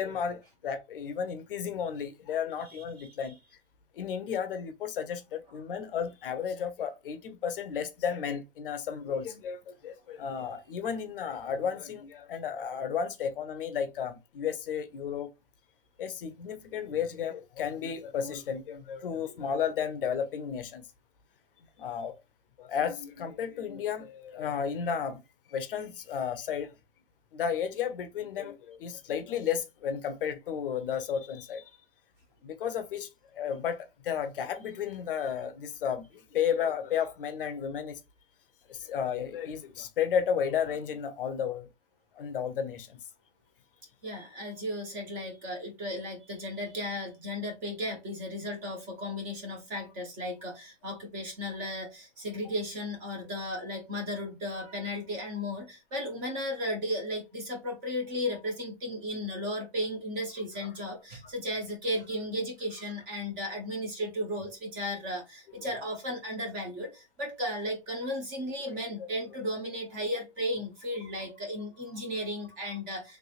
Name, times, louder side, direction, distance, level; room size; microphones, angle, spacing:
voice 1, 0.0-3.4 4.0-15.3 16.0-20.8 21.8-22.1 22.6-25.2 25.5-26.7 27.3-31.6 32.4-33.1 33.3-36.0 36.3-38.0 38.7-41.7 42.2-43.0 65.6-65.7 68.6-69.1, left 7 dB, 50° left, 0.6 m, -33 dB
voice 2, 2.7-3.3 44.0-73.2, left 1 dB, 20° right, 0.6 m, -35 dB
3.2 x 3.2 x 2.4 m
hypercardioid pair, 165°, 35 cm